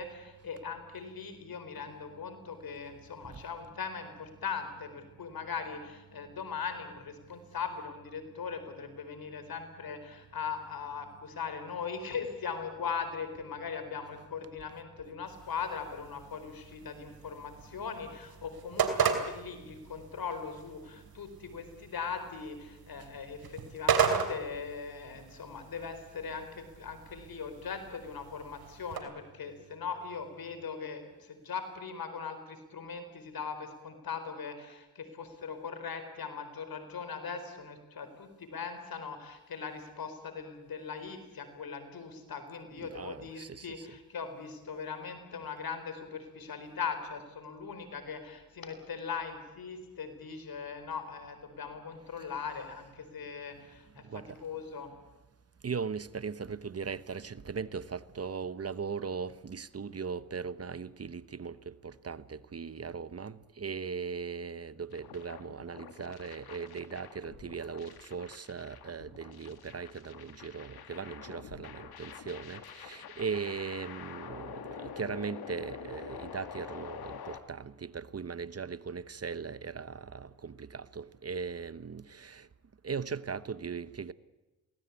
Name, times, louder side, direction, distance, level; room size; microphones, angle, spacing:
voice 1, 0.0-54.9, left 6 dB, 70° left, 4.4 m, -40 dB
sound 1, 15.3-29.0, right 7 dB, 80° right, 3.1 m, -36 dB
voice 2, 42.8-43.9 52.2-52.3 54.0-54.4 55.6-82.5 82.8-84.1, right 5 dB, 40° right, 1.0 m, -39 dB
Chaotic delay feedback loop, 64.9-77.4, left 8 dB, 90° left, 2.0 m, -47 dB
23.5 x 18.0 x 8.5 m
cardioid pair, 50°, 36 cm